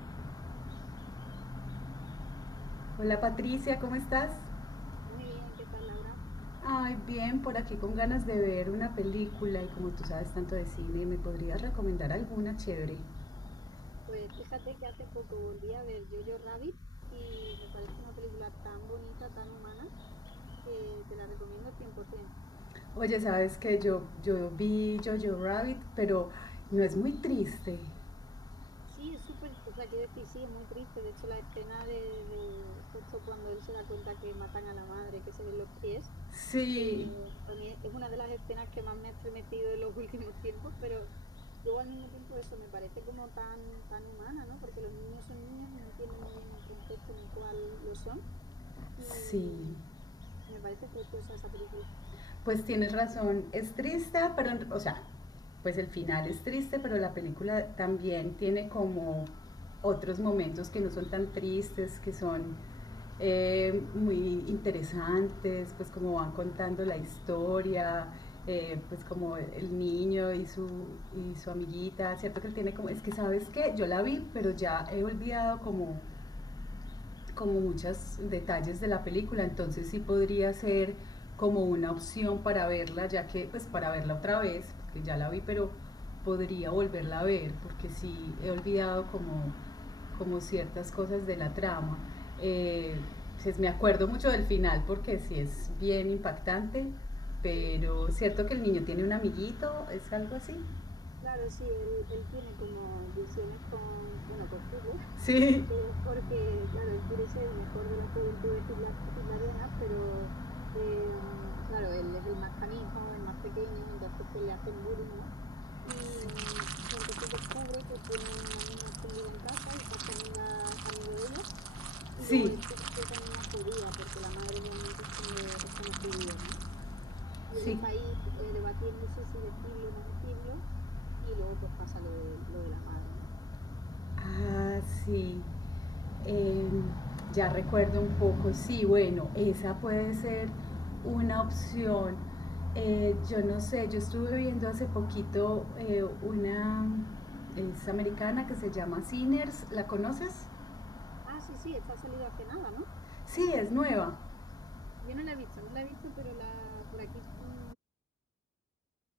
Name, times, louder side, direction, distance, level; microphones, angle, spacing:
voice 1, 3.0-4.3 6.7-10.6 10.9-11.5 11.8-12.9 23.0-24.0 24.3-26.2 26.7-27.8 36.5-36.9 49.3-49.5 52.5-54.9 55.8-57.1 57.4-59.2 59.8-61.9 62.2-62.4 63.2-65.6 66.0-67.0 67.3-68.0 68.5-68.8 69.2-70.8 71.5-72.1 72.6-75.9 77.4-77.9 78.5-80.9 81.4-83.4 83.8-84.6 85.1-85.7 86.3-87.4 88.4-89.0 89.3-89.5 90.3-90.6 91.0-91.9 92.4-92.9 93.6-94.8 95.1-95.5 95.8-96.2 96.5-96.9 97.4-99.8 100.1-100.3 105.3-105.6 122.3-122.5 127.7-127.8 134.4-134.8 135.1-135.3 136.3-136.9 137.4-140.5 141.1-141.5 141.7-142.1 142.8-147.0 147.6-149.5 149.7-150.1 153.4-154.1, left 2 dB, 20° left, 0.4 m, -31 dB
voice 2, 5.0-6.2 14.1-16.8 17.1-19.9 20.6-22.3 28.9-36.1 36.8-41.1 41.6-48.3 49.0-49.8 50.5-51.8 97.5-97.8 101.2-105.1 105.7-110.3 110.7-115.3 115.8-121.5 122.2-122.6 123.0-126.6 127.5-130.6 131.2-133.3 151.3-152.9 155.0-157.8, right 2 dB, 55° right, 4.1 m, -40 dB
sound 1, 115.9-127.2, right 9 dB, 85° right, 1.2 m, -43 dB
head